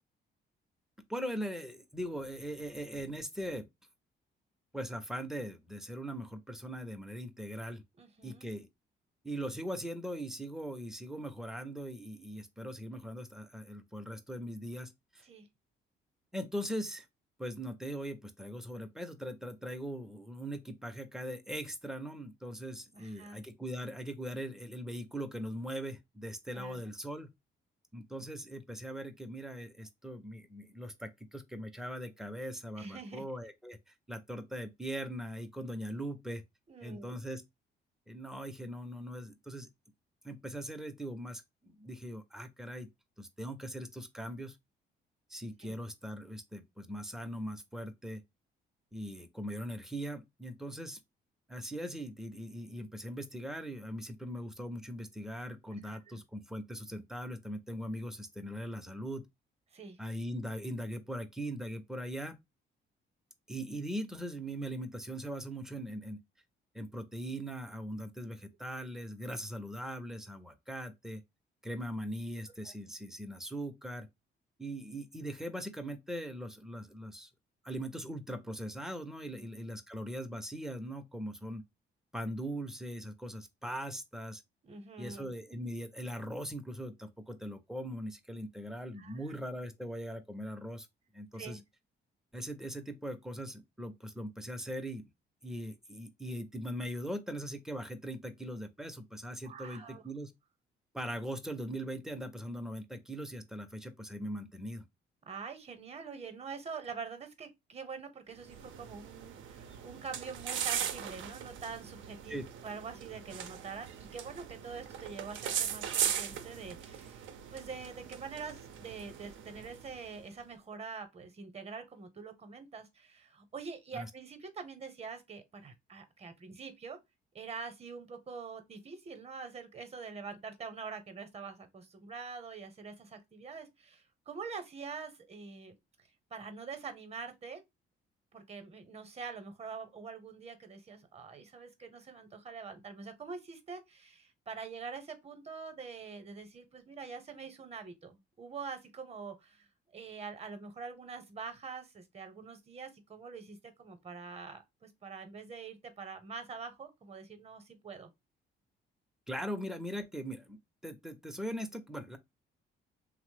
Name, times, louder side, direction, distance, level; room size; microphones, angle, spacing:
voice 1, 1.1-3.7 4.7-7.8 8.2-8.7 9.2-15.3 16.3-17.1 17.4-27.3 27.9-36.4 36.8-37.4 38.1-39.7 40.2-42.9 43.2-44.6 45.3-48.2 48.9-51.0 51.5-59.2 60.0-62.4 63.5-66.2 66.7-71.2 71.6-74.1 74.6-77.3 77.6-81.6 82.1-84.4 85.0-90.9 91.1-91.6 92.3-95.1 95.4-100.3 100.9-104.8 112.3-112.4 123.9-124.1 159.3-160.6 160.8-162.2, equal, ahead, 0.5 m, -40 dB
voice 2, 8.0-8.5 15.2-15.4 22.9-23.4 26.5-26.8 32.8-33.2 36.7-37.2 45.6-45.7 56.1-56.2 59.7-60.0 72.6-72.7 79.3-79.4 84.6-85.3 89.0-89.2 91.3-91.6 99.4-100.0 105.3-112.4 112.6-127.0 127.3-135.7 136.3-137.6 138.3-158.1, right 5 dB, 30° right, 0.8 m, -45 dB
sound 1, 108.4-120.2, right 9 dB, 75° right, 0.5 m, -39 dB
2.9 x 2.0 x 3.2 m
cardioid pair, 90°, 20 cm